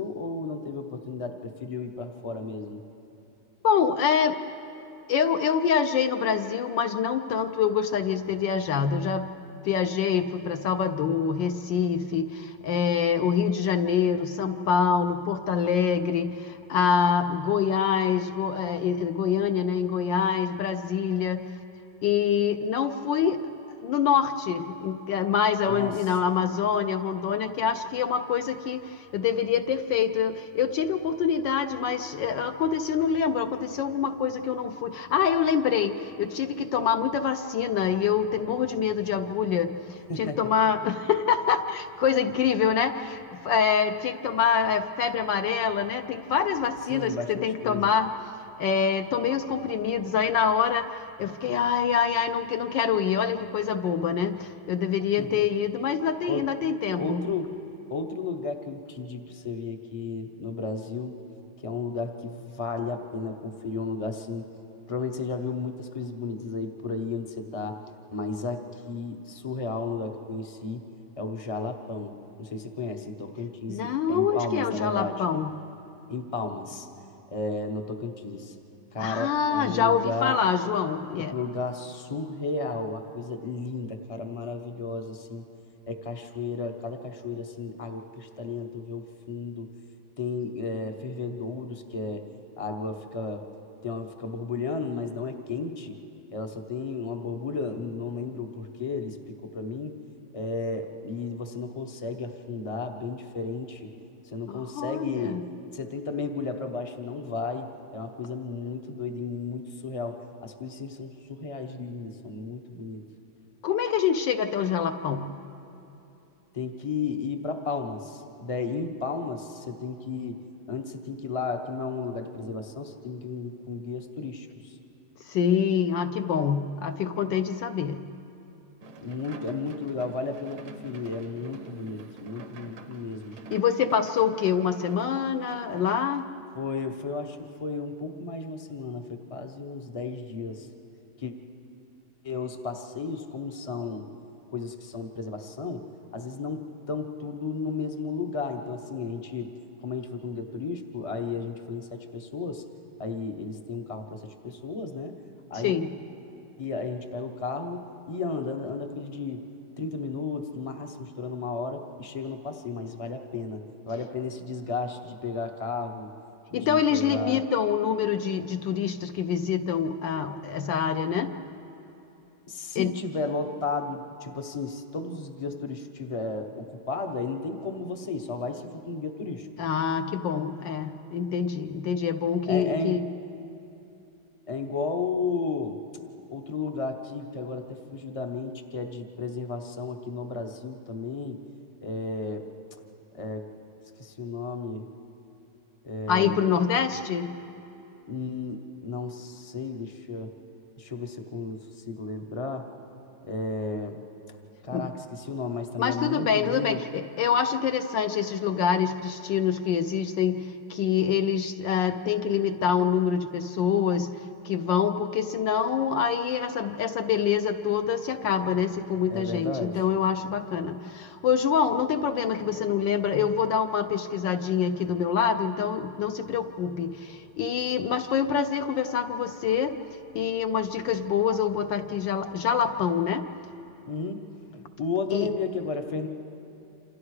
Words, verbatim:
ou não teve oportunidade, preferiu ir para fora mesmo? Bom, é, eu, eu viajei no Brasil, mas não tanto eu gostaria de ter viajado. Eu já viajei, fui para Salvador, Recife, é, o Rio de Janeiro, São Paulo, Porto Alegre, a Goiás, Go, é, Goiânia, né, em Goiás, Brasília, e não fui no norte, mais aonde, na Amazônia, Rondônia, que acho que é uma coisa que eu deveria ter feito. Eu, eu tive oportunidade, mas é, aconteceu, não lembro, aconteceu alguma coisa que eu não fui. Ah, eu lembrei, eu tive que tomar muita vacina e eu morro de medo de agulha. Tinha que tomar, coisa incrível, né? É, tinha que tomar é, febre amarela, né? Tem várias vacinas Sim, que você tem que tomar. É, tomei os comprimidos, aí na hora eu fiquei, ai, ai, ai, não, não quero ir. Olha que coisa boba, né? Eu deveria ter ido, mas ainda tem, ainda tem tempo. Outro, outro lugar que eu te indico para você vir aqui no Brasil, que é um lugar que vale a pena conferir, um lugar assim, provavelmente você já viu muitas coisas bonitas aí por aí onde você tá, mas aqui, surreal, um lugar que eu conheci, é o Jalapão. Não sei se você conhece, em Tocantins. Não, onde que é o Jalapão? Em Palmas, é, no Tocantins. Cara, ah, é um já ouvi lugar, falar, João. Yeah. Um lugar surreal, uma coisa linda, cara, maravilhosa, assim. É cachoeira, cada cachoeira, assim, água cristalina, tu vê o fundo. Tem é, fervedouros, que é, a água fica, tem uma, fica borbulhando, mas não é quente. Ela só tem uma borbulha, não lembro o porquê, ele explicou pra mim. É, e você não consegue afundar, bem diferente. Você não consegue, oh, você tenta mergulhar para baixo e não vai. É uma coisa muito doida e muito surreal. As coisas assim são surreais, lindas, são muito bonitas. Como é que a gente chega até o Jalapão? Tem que ir para Palmas. Daí em Palmas você tem que, antes você tem que ir lá, que não é um lugar de preservação, você tem que ir com guias turísticos. Sim, ah, que bom. Ah, fico contente de saber. Muito, é muito legal, vale a pena conferir, é muito bonito, muito bonito mesmo. E você passou o quê? Uma semana lá? Foi, foi, eu acho que foi um pouco mais de uma semana, foi quase uns dez dias. Que os passeios, como são coisas que são de preservação, às vezes não estão tudo no mesmo lugar. Então assim, a gente, como a gente foi com um guia turístico, aí a gente foi em sete pessoas, aí eles têm um carro para sete pessoas, né? Aí, Sim. E aí a gente pega o carro e anda, anda, anda coisa de trinta minutos, no máximo, estourando uma hora, e chega no passeio, mas vale a pena. Vale a pena esse desgaste de pegar carro. Então eles pegar... limitam o número de, de turistas que visitam a, essa área, né? Se Ele... tiver lotado, tipo assim, se todos os guias turísticos estiver ocupados, aí não tem como você ir, só vai se for com um guia turístico. Ah, que bom, é, entendi, entendi, é bom que... É, é, que... é igual... Outro lugar aqui, que agora até fugiu da mente, que é de preservação aqui no Brasil também, é, é, esqueci o nome. É, Aí pro Nordeste? Hum, não sei, deixa, deixa eu ver se eu consigo lembrar. É, caraca, esqueci o nome, mas também... Mas tudo bem, tudo bem. Eu acho interessante esses lugares pristinos que existem, que eles uh, têm que limitar o número de pessoas que vão, porque senão aí essa, essa beleza toda se acaba, né? Se for muita é gente. Verdade. Então eu acho bacana. Ô João, não tem problema que você não lembra, eu vou dar uma pesquisadinha aqui do meu lado, então não se preocupe. E, mas foi um prazer conversar com você e umas dicas boas, eu vou botar aqui Jalapão, né? Uhum. O outro e... aqui agora,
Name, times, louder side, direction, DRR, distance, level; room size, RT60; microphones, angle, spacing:
voice 1, 0.0-2.8 25.7-25.9 40.1-40.4 46.9-47.9 55.2-55.4 56.3-56.5 56.9-57.5 57.9-61.1 61.6-64.5 64.9-67.8 68.1-70.8 71.2-72.1 72.4-75.2 76.1-76.9 77.3-78.5 78.9-80.4 81.2-85.5 85.9-89.7 90.2-92.3 92.6-93.5 93.8-96.0 96.3-100.0 100.3-103.9 104.3-105.4 105.7-113.0 116.5-120.4 120.7-124.7 129.0-133.4 136.5-140.7 141.2-141.3 142.2-144.1 144.5-145.8 146.1-146.6 146.9-149.5 149.8-152.6 153.0-155.2 155.5-155.7 156.6-159.4 159.8-166.1 166.5-167.4 172.5-179.5 182.5-183.0 184.5-185.8 186.3-191.4 191.8-192.5 193.1-193.4 194.0-194.9 195.8-196.7 198.1-200.3 200.8-202.7 203.2-204.0 204.6-206.8 219.1-219.8 233.8-234.3 234.5-236.1, left 4 dB, 35° left, 5 dB, 0.5 m, -33 dB
voice 2, 3.6-4.4 5.1-9.3 9.6-21.5 22.0-23.4 23.8-48.1 48.6-57.3 73.7-75.6 79.0-81.4 104.5-105.4 113.6-115.3 125.3-128.0 133.5-136.3 155.5-155.9 166.5-171.3 172.7-172.9 179.6-183.1 196.1-197.4 204.7-204.9 205.8-214.1 214.4-229.7 230.1-233.3 235.1-235.3, left 7 dB, 70° left, 7 dB, 1.2 m, -25 dB
sound 1, 128.8-136.2, right 3 dB, 80° right, 2.0 m, -47 dB
28.0 x 27.0 x 4.9 m, 2.9 s
omnidirectional pair, 2.4 m